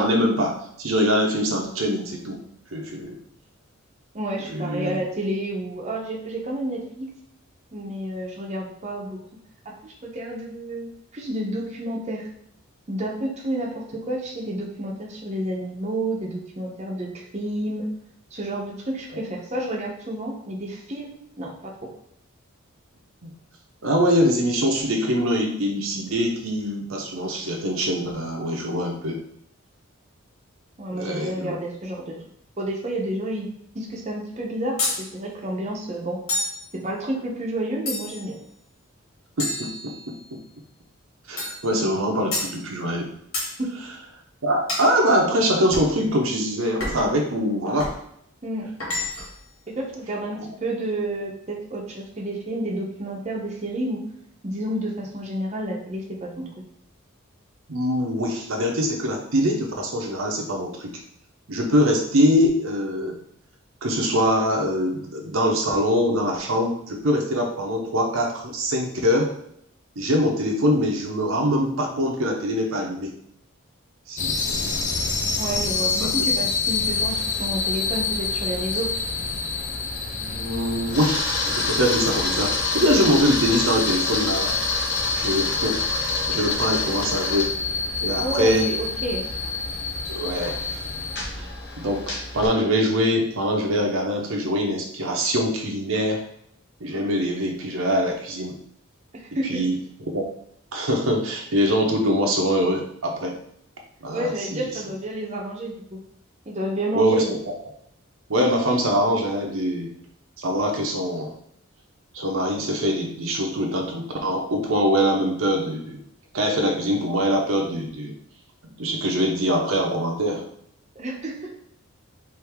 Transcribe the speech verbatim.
Je ne même pas. Si je regarde un film, c'est entertainment, c'est tout. Je, je... Ouais, je suis pareil à la télé ou. Oh, j'ai quand même Netflix, mais euh, je regarde pas beaucoup. Après, je regarde plus de documentaires. D'un peu tout et n'importe quoi. Tu sais, des documentaires sur les animaux, des documentaires de crimes, ce genre de trucs, je préfère ça. Je regarde souvent, mais des films, non, pas trop. Ah ouais, il y a des émissions sur des crimes élucidés qui passent souvent sur certaines chaînes. Bah, ouais, je vois un peu. Ouais, moi, j'aime bien regarder ce genre de trucs. Bon, des fois, il y a des gens qui disent que c'est un petit peu bizarre, parce que c'est vrai que l'ambiance, bon, c'est pas le truc le plus joyeux, mais moi, j'aime bien. Ouais, c'est vraiment pas le truc le plus joyeux. Ah, bah après, chacun son truc, comme je disais, enfin, avec ou voilà. Mmh. Et toi, tu regardes un petit peu de peut-être autre chose que des films, des documentaires, des séries, ou disons que de façon générale, la télé, c'est pas ton truc? Oui, la vérité, c'est que la télé, de façon générale, c'est pas mon truc. Je peux rester, euh, que ce soit euh, dans le salon, dans la chambre, je peux rester là pendant trois, quatre, cinq heures. J'ai mon téléphone, mais je ne me rends même pas compte que la télé n'est pas allumée. Ouais, je vois beaucoup que tu passes plus de temps sur ton téléphone que d'être sur les réseaux. Mmh, oui, peut-être que ça comme ça. Peut-être que je monte le tennis dans le téléphone là. Je, je le prends et je commence à jouer. Et après. Oh, ok. Ouais. Donc, pendant que je vais jouer, pendant que je vais regarder un truc, j'aurai une inspiration culinaire. Je vais me lever et puis je vais aller à la cuisine. Et puis, bon. Et les gens autour de moi seront heureux après. Ah, ouais, j'allais si, dire que ça doit bien les arranger du coup. Ils doivent bien manger. Ouais, ouais, ouais, ma femme, ça arrange hein, de savoir que son, son mari se fait des, des choses tout le temps, tout le temps, au point où elle a même peur de. Quand elle fait la cuisine, pour moi, elle a peur de, de, de ce que je vais dire après en commentaire.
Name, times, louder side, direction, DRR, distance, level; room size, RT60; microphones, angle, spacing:
voice 1, 0.0-2.4 2.7-3.2 4.5-5.0 23.2-23.3 23.8-29.2 30.9-31.6 39.4-40.2 41.3-43.1 44.4-47.9 57.7-61.0 61.5-63.2 63.8-69.3 70.0-73.1 74.1-74.7 76.0-76.1 80.1-84.5 85.1-87.6 88.0-88.7 90.1-90.9 91.3-91.5 91.8-92.0 92.3-96.2 96.8-98.6 99.5-99.8 100.1-100.3 100.7-103.4 104.0-104.7 106.9-107.5 108.3-109.9 110.4-111.3 112.1-116.0 116.3-118.1 118.8-120.4, equal, 75° right, 1 dB, 0.8 m, -23 dB
voice 2, 4.1-7.1 7.7-9.2 9.6-12.3 12.9-17.9 18.3-21.7 30.8-32.2 32.6-33.5 33.7-36.2 36.7-38.4 43.6-43.7 48.4-48.7 49.7-54.0 54.4-56.5 75.4-78.9 88.1-89.2 99.1-99.6 104.1-106.0 106.5-107.3 121.0-121.5, right 1 dB, 35° right, -2 dB, 0.7 m, -30 dB
sound 1, 34.8-35.0 36.3-36.6 37.9-38.3 39.4-40.3 41.4-41.6 42.3-42.5 43.3-43.5 44.7-44.9 45.7-45.9 46.8-47.1 47.8-48.0 48.8-49.4, left 2 dB, 85° left, 1.8 m, -29 dB
sound 2, 74.2-91.2, left 4 dB, 35° left, 0.5 m, -27 dB
Camera, 76.9-92.5, left 2 dB, 55° left, 1.1 m, -30 dB
4.7 x 2.7 x 3.5 m, 0.69 s
head